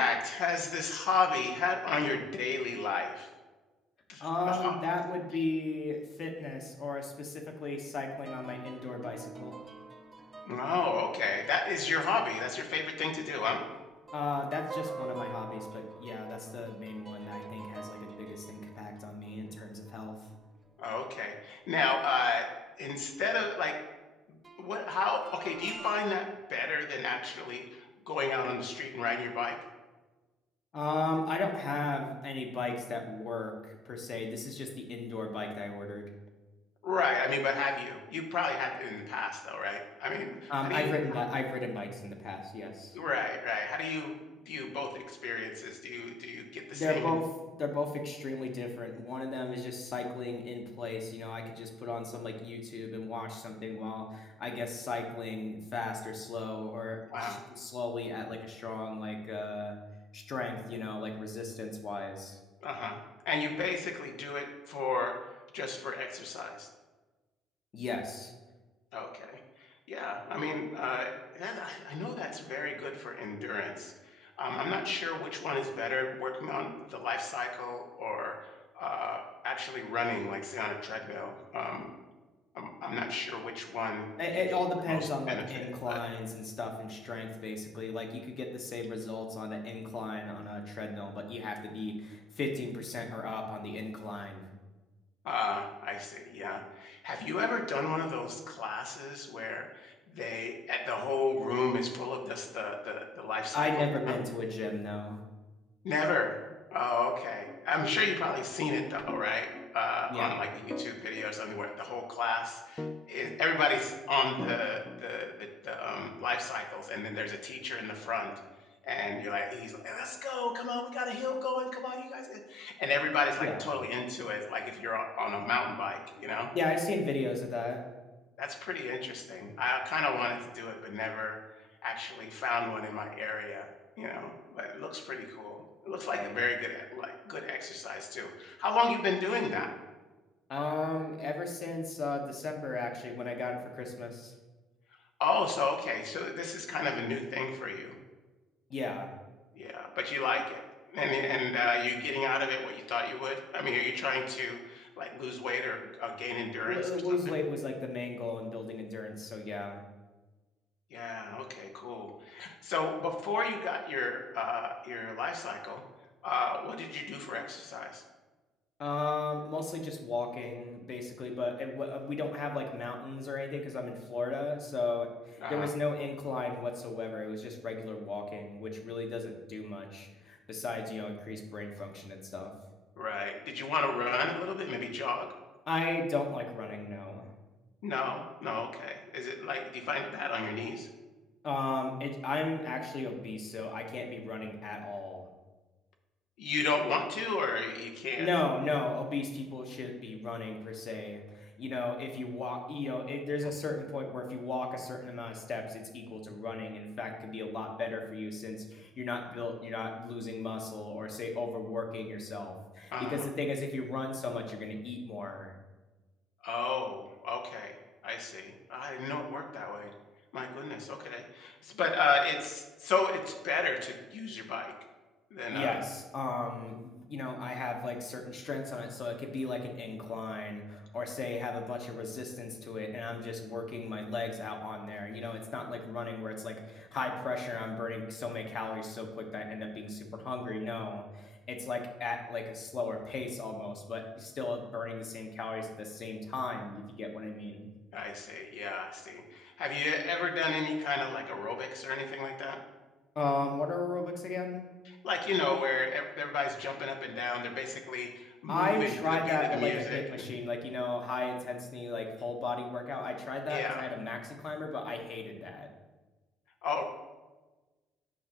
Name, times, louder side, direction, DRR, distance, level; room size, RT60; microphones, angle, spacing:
voice 1, 0.0-3.3 4.1-4.7 10.5-13.6 20.8-22.5 22.8-23.8 24.3-29.6 36.8-40.9 42.9-44.1 44.5-47.1 57.1-57.4 62.6-63.0 63.3-65.2 65.5-66.7 68.9-81.9 82.5-84.1 84.5-84.6 84.9-85.0 85.3-86.0 95.2-104.2 105.8-106.4 106.7-118.3 118.8-126.5 128.4-131.4 131.8-133.7 134.0-139.7 145.2-148.0 149.5-150.6 150.9-156.8 157.3-157.4 160.9-165.8 166.2-168.0 175.4-175.7 183.0-185.3 187.8-190.9 196.4-198.3 212.9-213.3 216.4-217.8 218.0-219.9 220.3-224.7 225.3-225.8 247.9-252.6 254.9-260.3 263.5-263.8 266.6-266.8, left 4 dB, 85° left, 4 dB, 0.8 m, -33 dB
voice 2, 4.2-9.7 14.1-20.1 30.7-36.1 40.5-43.0 46.7-47.3 47.6-59.8 60.1-62.4 67.7-68.3 84.2-94.5 103.5-105.2 110.1-110.4 123.4-123.6 126.5-127.8 136.1-136.4 140.5-144.3 148.7-149.2 156.7-159.8 168.8-182.5 185.7-187.3 191.4-195.3 198.2-215.5 225.5-247.7 253.1-254.7 258.5-265.7, left 3 dB, 55° left, 4 dB, 1.0 m, -36 dB
sound 1, 8.1-13.1 13.4-21.1 21.7-21.9 24.4-26.0, right 4 dB, 30° right, 0.7 m, -47 dB
sound 2, 107.5-108.0 109.1-110.1 110.7-112.1 112.8-113.8 114.4-115.5, left 2 dB, 15° left, 0.3 m, -44 dB
7.3 x 5.4 x 2.9 m, 1.2 s
cardioid pair, 95°, 0 cm